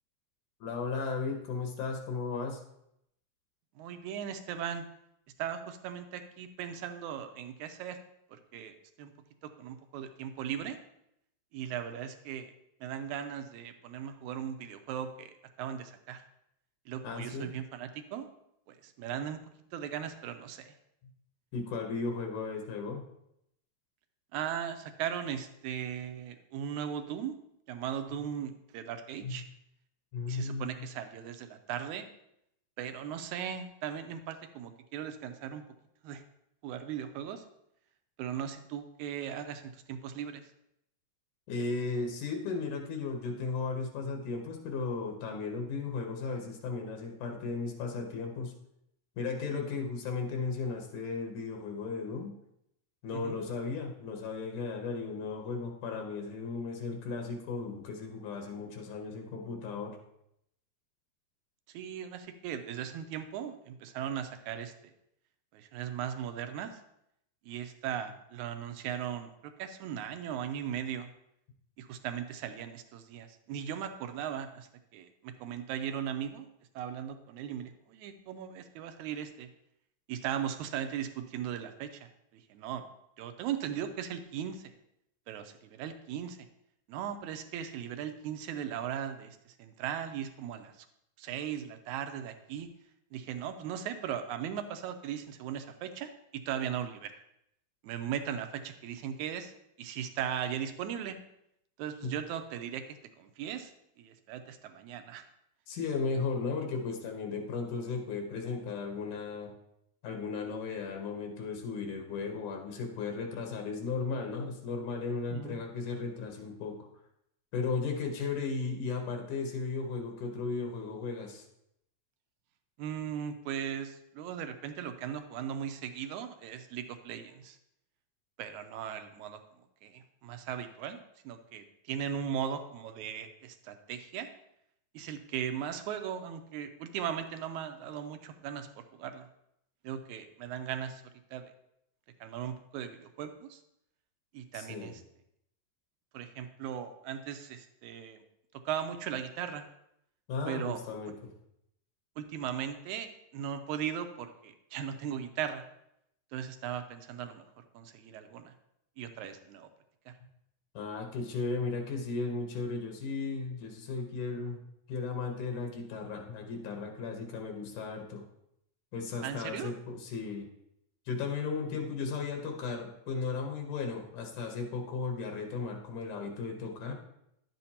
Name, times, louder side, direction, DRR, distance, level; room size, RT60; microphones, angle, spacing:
voice 1, 0.6-2.6 17.0-17.6 21.5-23.0 28.1-28.2 29.2-29.4 30.1-30.7 41.5-48.5 49.2-52.3 53.0-60.0 102.0-102.1 105.7-109.5 110.0-116.8 117.5-121.4 144.5-145.0 150.3-151.1 160.7-168.2 168.9-170.5 171.1-177.0, left 4 dB, 85° left, 3 dB, 2.5 m, -35 dB
voice 2, 3.8-4.8 5.4-8.0 8.3-9.1 9.4-10.8 11.5-12.5 12.8-15.3 15.6-16.2 16.9-18.3 18.7-19.4 19.7-20.7 24.3-27.4 27.7-29.4 30.3-32.0 32.8-35.6 36.0-36.2 36.6-37.4 38.2-40.4 53.1-53.4 61.7-64.9 65.5-66.8 67.4-71.1 71.8-76.5 76.8-79.5 80.1-82.8 83.2-84.7 85.3-86.4 86.9-90.7 91.2-92.7 93.1-97.2 97.8-99.5 99.8-101.2 101.8-102.8 103.2-103.7 104.0-105.2 115.3-115.6 122.8-127.6 128.4-129.4 129.8-131.0 131.2-134.3 134.9-139.3 139.8-141.0 141.3-141.4 142.2-143.6 144.3-145.0 146.1-148.2 148.7-149.6 150.5-150.8 152.2-155.6 156.3-157.5 157.7-158.5 159.0-159.7 160.1-160.2 169.2-169.7, right 9 dB, 85° right, 8 dB, 2.0 m, -38 dB
10.5 x 7.6 x 2.8 m, 0.77 s
omnidirectional pair, 3.4 m